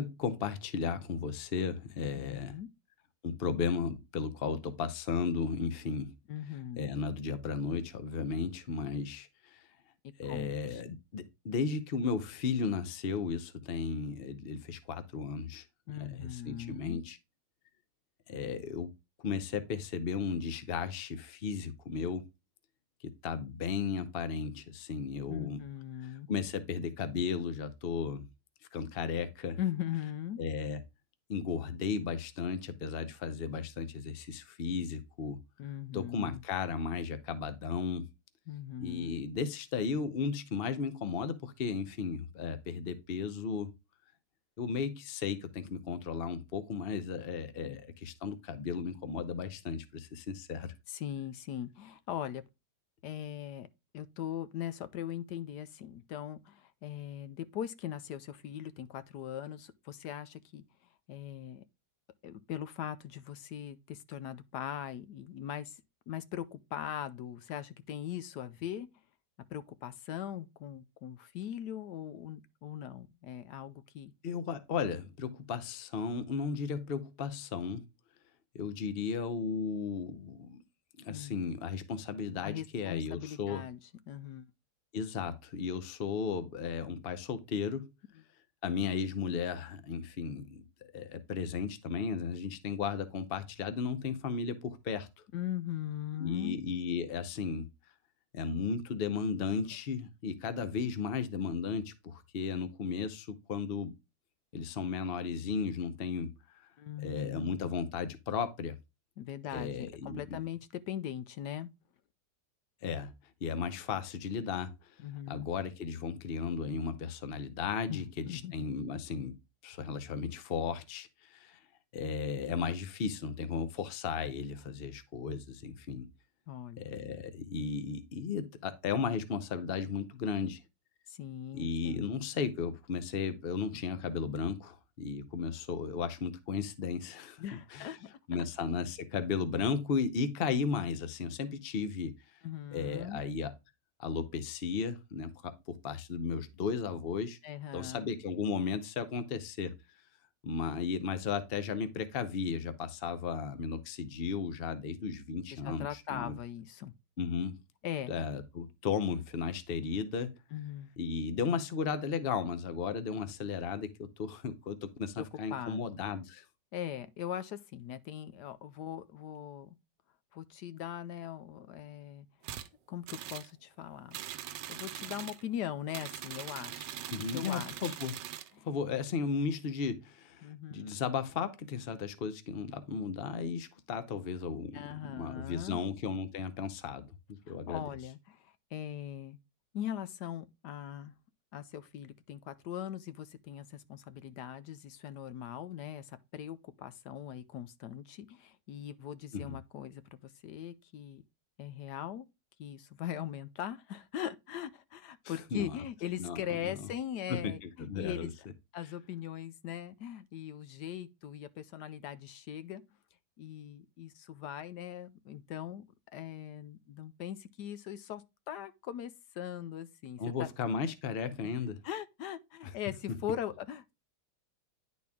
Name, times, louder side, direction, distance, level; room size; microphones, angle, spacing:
voice 1, 0.0-2.5 3.2-6.1 6.8-9.6 10.2-15.6 15.9-17.2 18.3-18.9 19.2-22.2 23.0-25.6 26.0-28.3 28.7-29.6 30.4-30.8 31.3-35.4 35.9-38.1 38.8-43.7 44.6-50.7 74.2-77.8 78.5-80.6 81.0-83.6 84.9-87.9 88.6-90.6 90.9-95.1 96.2-97.7 98.3-103.9 104.5-106.3 107.0-108.8 109.5-110.4 112.8-113.1 113.4-114.7 115.3-119.4 119.6-121.6 121.9-126.1 126.8-130.6 131.5-137.4 137.7-138.0 138.3-142.1 142.7-143.5 144.0-147.4 147.7-149.7 150.4-156.4 157.2-157.6 158.1-160.3 161.0-166.4 177.1-178.2 178.6-187.1 187.5-187.9 199.3-199.6 205.2-205.8 206.2-206.7 207.3-208.3 220.2-221.8, left 6 dB, 50° left, 0.7 m, -35 dB
voice 2, 2.0-2.7 6.3-6.9 10.3-10.8 15.9-17.0 25.3-26.3 29.6-30.4 35.6-36.4 38.5-39.3 47.7-47.8 50.9-52.4 53.0-53.7 53.9-60.6 61.1-61.6 62.2-68.9 69.5-74.1 81.1-81.4 82.4-83.8 84.1-84.5 95.3-96.6 106.8-107.5 109.2-111.7 115.0-115.5 117.9-118.5 126.5-126.9 131.1-132.1 137.4-138.1 142.4-143.2 147.4-148.1 155.5-156.9 157.8-158.1 160.5-160.9 165.5-165.9 166.7-169.8 170.3-172.3 172.9-174.2 174.7-177.0 177.3-178.0 178.6-178.7 180.4-180.9 184.7-185.8 187.5-189.4 189.7-191.1 191.5-201.2 201.6-202.3 202.6-208.3 208.7-212.8 213.4-215.8 216.1-220.5 221.4-221.6 221.8-223.9, left 11 dB, 75° left, 1.2 m, -40 dB
sound 1, 172.4-172.7 173.1-173.5 174.1-175.4 175.9-178.5, right 11 dB, 85° right, 1.3 m, -42 dB
10.5 x 4.2 x 3.5 m
omnidirectional pair, 1.9 m